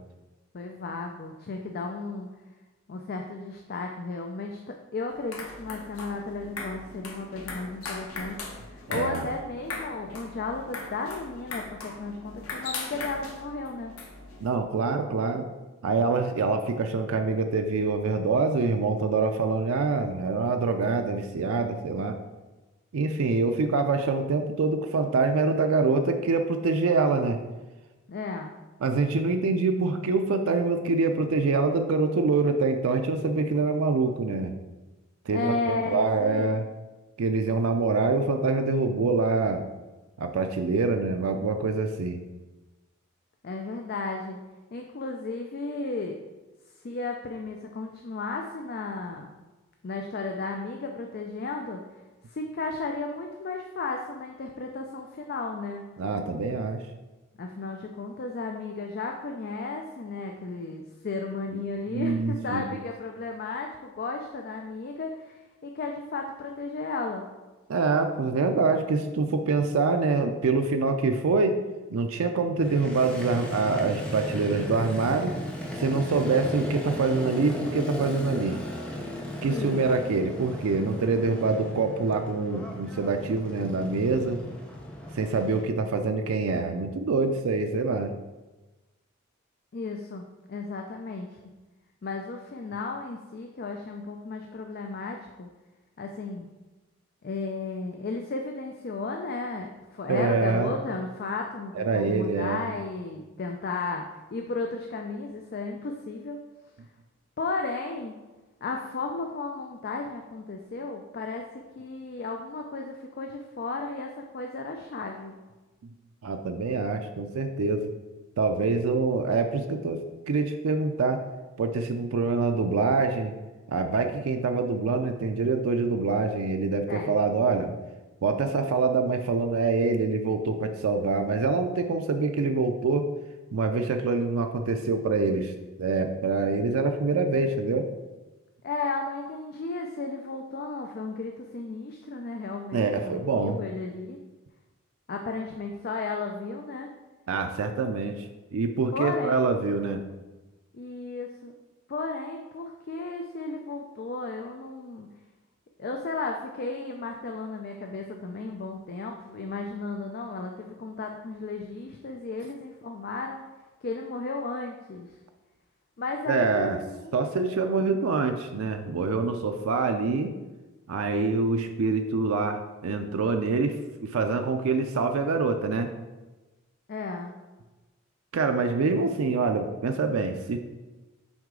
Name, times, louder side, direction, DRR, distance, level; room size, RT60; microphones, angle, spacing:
voice 1, 0.5-2.3 2.9-14.0 28.1-28.5 35.3-36.6 43.4-44.4 44.7-46.2 46.8-49.3 49.8-51.8 52.3-55.8 57.4-67.2 79.5-79.9 89.7-91.4 92.0-95.5 96.0-96.5 97.2-106.4 107.4-108.2 108.6-111.5 111.8-115.3 126.9-127.2 138.6-144.2 145.1-146.9 148.9-149.5 150.7-151.5 151.9-155.1 155.8-163.4 163.8-165.2 166.0-167.2 176.9-177.3, left 3 dB, 45° left, 3 dB, 0.4 m, -34 dB
sound 1, 5.1-14.5, left 3 dB, 90° left, 1.0 m, -39 dB
voice 2, 8.9-9.2 14.4-15.4 15.8-22.2 22.9-27.4 28.8-34.5 35.3-36.7 37.2-39.6 40.2-42.2 56.0-56.9 61.9-62.8 67.7-71.6 71.9-75.3 75.8-78.6 79.4-84.4 85.1-88.1 100.1-100.7 101.7-102.7 116.2-117.9 118.4-120.0 120.3-121.2 121.6-123.3 123.7-127.7 128.2-133.0 133.5-135.5 135.8-137.9 142.7-143.6 147.3-150.0 166.3-166.8 167.1-170.3 170.9-175.9 178.3-180.6, right 4 dB, 85° right, 5 dB, 0.4 m, -25 dB
Motorcycle, 72.6-85.6, equal, 5° left, 0.7 m, -36 dB
6.1 x 4.7 x 3.7 m, 1.1 s
head